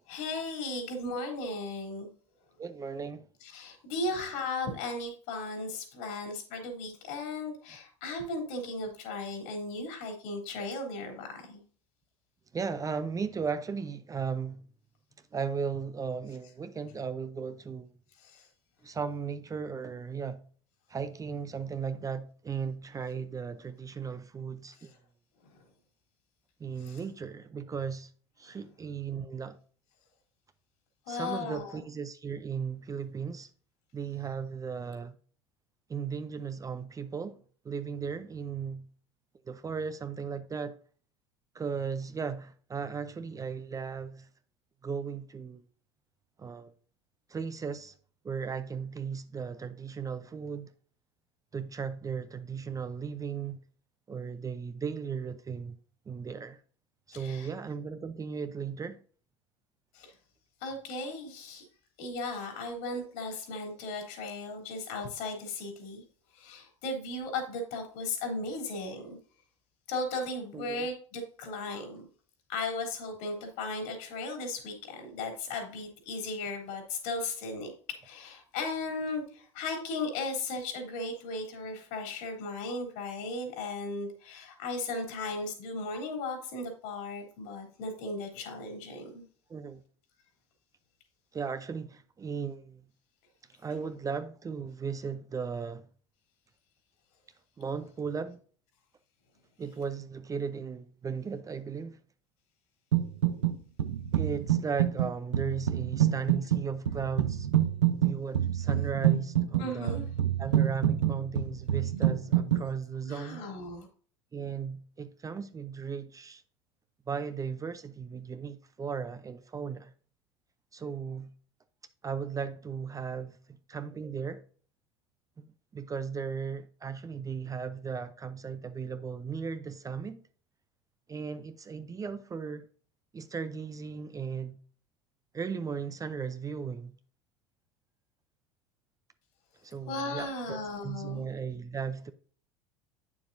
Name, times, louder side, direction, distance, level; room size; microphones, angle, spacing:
voice 1, 0.1-2.1 3.4-11.6 18.2-18.5 26.8-27.0 31.1-31.8 57.1-57.5 59.9-60.1 60.6-61.7 62.0-66.0 66.3-69.2 69.9-72.0 72.5-77.7 78.0-89.2 109.6-110.0 113.0-113.9 139.9-141.3, left 2 dB, 65° left, 3.3 m, -36 dB
voice 2, 2.6-3.3 12.5-14.6 15.3-17.9 18.8-20.4 20.9-24.9 26.6-28.1 28.4-29.6 31.1-33.5 33.9-35.2 35.9-37.4 37.6-38.9 39.5-40.8 41.5-44.3 44.8-45.6 46.4-46.7 47.3-47.9 48.2-50.7 51.5-53.6 54.1-55.8 56.1-56.6 57.1-59.0 70.5-70.9 89.5-89.8 91.3-92.9 93.6-95.9 97.6-98.4 99.6-102.0 104.1-107.5 108.0-110.1 110.4-113.4 114.3-116.4 117.1-119.9 120.7-121.3 122.0-123.4 123.7-124.4 125.4-125.5 125.7-130.2 131.1-132.6 133.1-134.6 135.3-136.9 139.6-142.1, right 6 dB, 20° right, 0.6 m, -36 dB
sound 1, 102.9-103.5 103.8-112.7, right 11 dB, 85° right, 0.8 m, -27 dB
8.9 x 7.1 x 2.7 m
hypercardioid pair, 80°, 15 cm